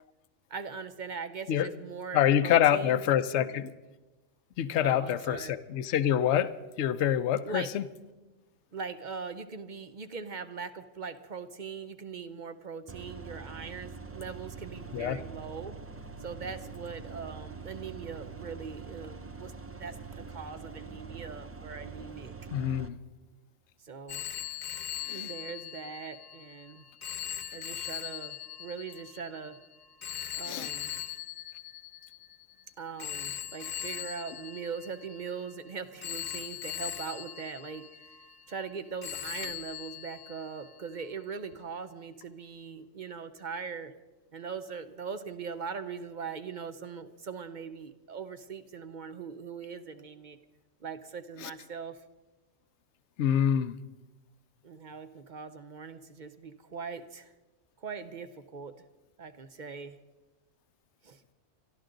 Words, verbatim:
I can understand that. I guess it's You're, just more all right, you cut out there for a routine. second. You cut out there for a Sorry. second. You said you're what? You're a very what Like person? like uh you can be you can have lack of like protein. You can need more protein. Your iron levels can be Yeah. very low. So that's what um, anemia really uh, was. That's the cause of anemia or anemic. Mm, So there's that, and I just try to really just try to um um like figure out meals, healthy meals, and healthy routines to help out with that. Like try to get those iron levels back up because it, it really caused me to be, you know, tired. And those are those can be a lot of reasons why, you know, some someone maybe oversleeps in the morning who who is anemic, like such as myself, mm. and how it can cause a morning to just be quite quite difficult, I can say.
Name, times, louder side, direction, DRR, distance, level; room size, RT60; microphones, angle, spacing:
voice 1, 0.5-3.6 4.8-5.6 7.4-7.7 8.7-15.8 16.2-19.5 19.8-20.0 20.3-22.3 23.8-24.3 25.1-26.8 27.5-29.6 30.4-31.0 32.8-38.1 38.5-43.9 44.3-50.4 50.8-52.0 54.6-57.3 57.8-58.7 59.2-60.0 61.0-61.2, right 5 dB, 45° right, 10 dB, 0.8 m, -41 dB
voice 2, 2.1-3.7 4.6-6.5 6.8-7.8 14.9-15.2 22.5-22.9 25.1-25.2 30.5-30.7 51.4-51.5 53.2-53.8, left 10 dB, 70° left, 14 dB, 0.9 m, -26 dB
sound 1, 12.9-22.9, right 5 dB, 25° right, 0.3 m, -44 dB
Telephone, 24.1-32.4 33.0-35.5 36.0-38.7 39.0-40.7, left 10 dB, 40° left, 0.8 m, -40 dB
24.5 x 12.5 x 3.9 m, 1.1 s
omnidirectional pair, 1.3 m